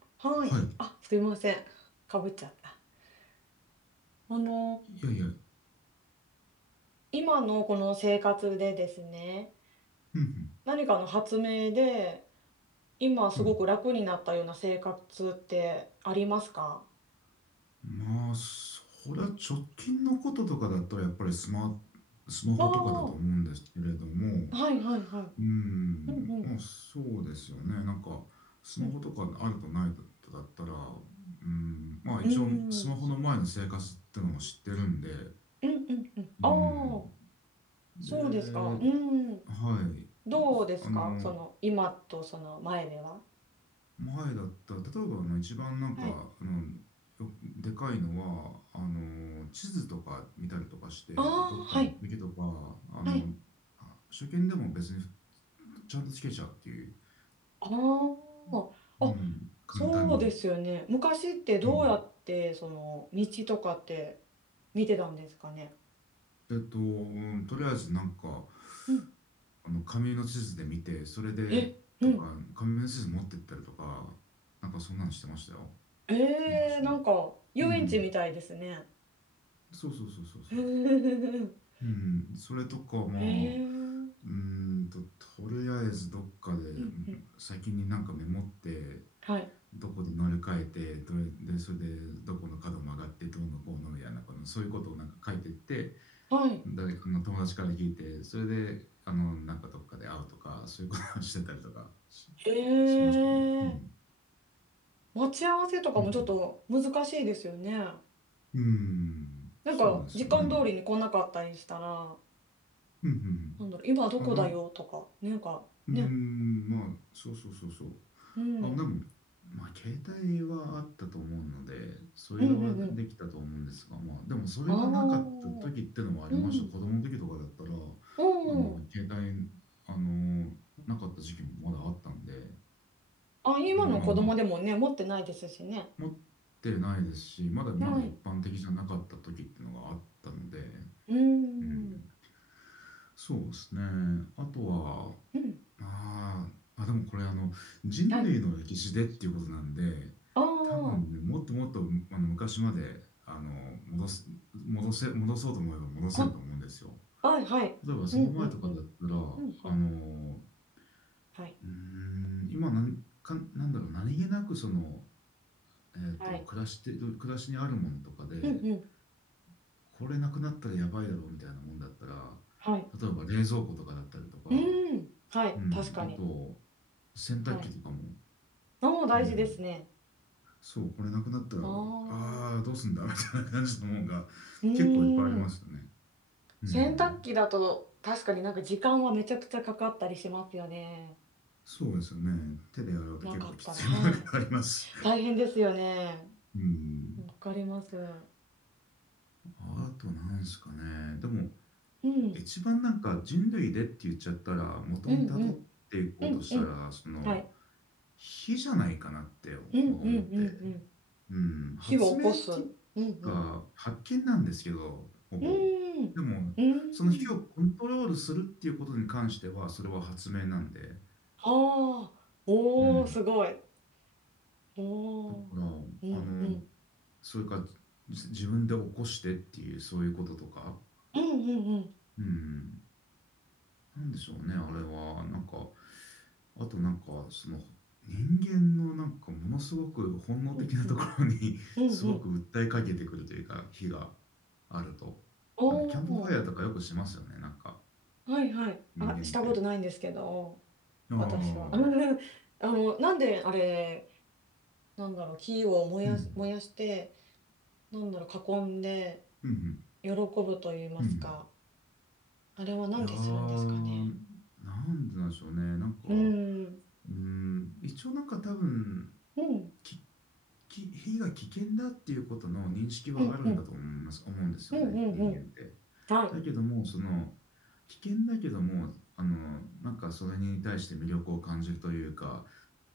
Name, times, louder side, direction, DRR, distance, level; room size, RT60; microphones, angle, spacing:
voice 1, 0.2-0.5 1.1-1.8 2.1-2.7 4.3-4.8 7.1-9.5 10.7-12.2 13.0-16.8 22.6-23.1 24.5-25.3 26.1-26.5 28.8-28.9 32.2-32.9 35.6-37.0 38.0-39.4 40.3-43.2 46.0-46.1 51.2-51.9 53.1-53.2 57.6-58.6 59.0-59.1 59.8-62.0 62.3-64.1 64.7-65.7 68.9-69.1 71.5-71.7 72.0-72.2 76.1-78.8 80.5-81.5 83.2-84.1 86.8-87.2 89.2-89.5 96.3-96.6 102.4-103.7 105.1-108.0 109.6-112.1 113.6-115.6 115.9-116.1 118.4-118.8 122.4-122.9 124.7-125.7 126.3-126.7 128.2-128.8 133.4-135.9 137.8-138.1 141.1-142.1 145.3-145.6 148.1-148.2 150.4-151.0 156.1-156.3 157.2-157.7 158.1-158.8 159.4-159.8 161.3-161.5 166.2-166.4 168.4-168.8 172.6-172.8 174.5-176.2 177.5-177.7 178.8-179.9 181.6-182.5 184.6-185.5 186.7-191.1 193.2-194.2 195.0-196.3 197.2-198.2 202.0-202.4 205.1-205.6 206.2-206.7 207.2-207.4 209.7-210.8 211.8-212.6 213.0-213.4 215.4-216.1 216.6-217.3 221.4-222.1 222.5-223.5 224.8-225.6 226.0-226.6 231.1-231.9 240.6-240.9 241.8-242.2 245.6-246.3 248.3-250.6 251.3-254.0 255.0-257.1 257.9-259.2 260.0-261.4 262.6-264.1 266.1-266.8 269.4-269.7 273.2-273.6 274.7-275.4 276.1-276.3, right 1 dB, 35° right, 4 dB, 0.4 m, -30 dB
voice 2, 4.9-5.3 10.1-10.5 13.4-13.5 17.8-21.7 22.3-24.5 25.4-35.3 36.4-37.0 38.0-38.8 39.5-40.0 40.3-40.4 40.8-41.3 44.0-46.8 47.2-51.9 52.4-53.3 53.8-55.1 55.6-56.9 58.5-58.6 59.0-59.4 59.7-60.3 61.6-61.9 66.5-68.9 69.6-71.6 72.2-74.1 74.6-75.7 76.5-76.9 77.6-78.0 79.7-80.5 81.8-83.5 84.2-87.1 87.4-89.0 89.7-96.2 96.6-98.8 99.1-102.2 103.0-103.9 106.0-106.1 108.5-109.5 109.8-110.6 113.0-113.5 114.2-114.5 115.9-119.0 119.4-125.2 125.6-128.2 128.5-129.4 129.9-130.5 130.9-132.5 133.8-134.3 136.0-136.1 136.6-140.0 140.2-140.9 141.6-142.0 142.6-145.1 145.8-150.1 150.7-153.0 153.3-156.9 157.8-159.4 159.6-160.4 161.6-162.9 163.2-165.0 165.9-168.6 169.9-172.3 173.0-174.6 175.5-176.5 177.2-178.1 179.1-179.5 180.6-185.8 186.6-187.1 191.7-195.1 196.5-197.2 198.0-198.2 199.6-201.5 202.5-205.5 205.9-207.4 208.2-210.2 211.3-212.4 213.2-215.0 215.3-215.6 216.1-216.5 216.9-221.0 222.8-223.1 225.3-226.6 227.2-227.6 228.1-230.7 232.2-232.8 233.9-236.2 236.6-237.6 238.0-244.1 244.7-245.1 245.7-247.7 249.0-249.5 251.1-251.8 256.0-256.3 259.4-259.7 261.0-261.3 262.9-266.3 267.0-269.1 269.8-269.9 270.7-275.7 276.3-277.3 278.0-278.9 279.2-282.7, equal, 55° left, 5 dB, 0.7 m, -35 dB
3.1 x 2.3 x 2.5 m, 0.36 s
head